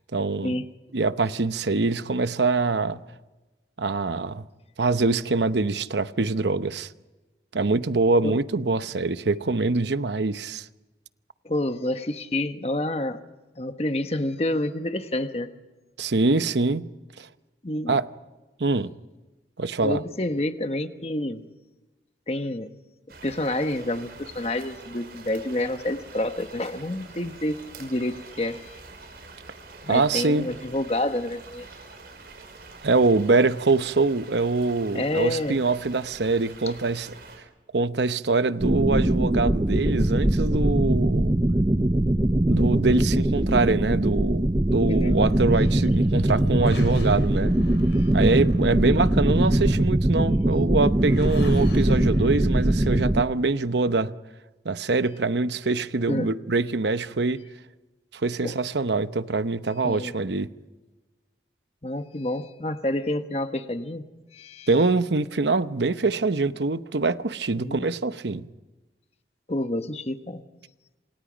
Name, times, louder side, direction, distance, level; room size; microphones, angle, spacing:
voice 1, 0.1-0.5 0.9-3.0 3.8-4.5 4.8-6.9 7.5-10.7 16.0-16.8 17.2-17.3 17.9-18.1 18.6-18.9 19.6-20.0 29.9-30.5 32.8-37.1 37.7-41.4 42.5-44.4 44.7-47.6 48.1-54.1 54.6-57.4 58.1-60.5 64.7-68.4, right 3 dB, 80° right, 0.9 m, -24 dB
voice 2, 11.4-13.2 13.6-15.5 17.6-18.0 19.8-21.4 22.3-22.7 23.2-28.8 29.8-31.7 34.9-35.6 44.9-45.2 47.9-48.1 56.1-56.3 58.4-58.6 59.8-60.1 61.8-64.0 64.3-64.7 67.6-67.9 69.5-70.4, left 1 dB, 35° left, 1.2 m, -28 dB
sound 1, 23.1-37.4, right 3 dB, 60° right, 4.8 m, -46 dB
sound 2, 38.6-53.2, right 1 dB, 25° right, 0.7 m, -22 dB
sound 3, 45.0-52.7, left 2 dB, 85° left, 5.6 m, -45 dB
27.5 x 27.0 x 5.1 m
head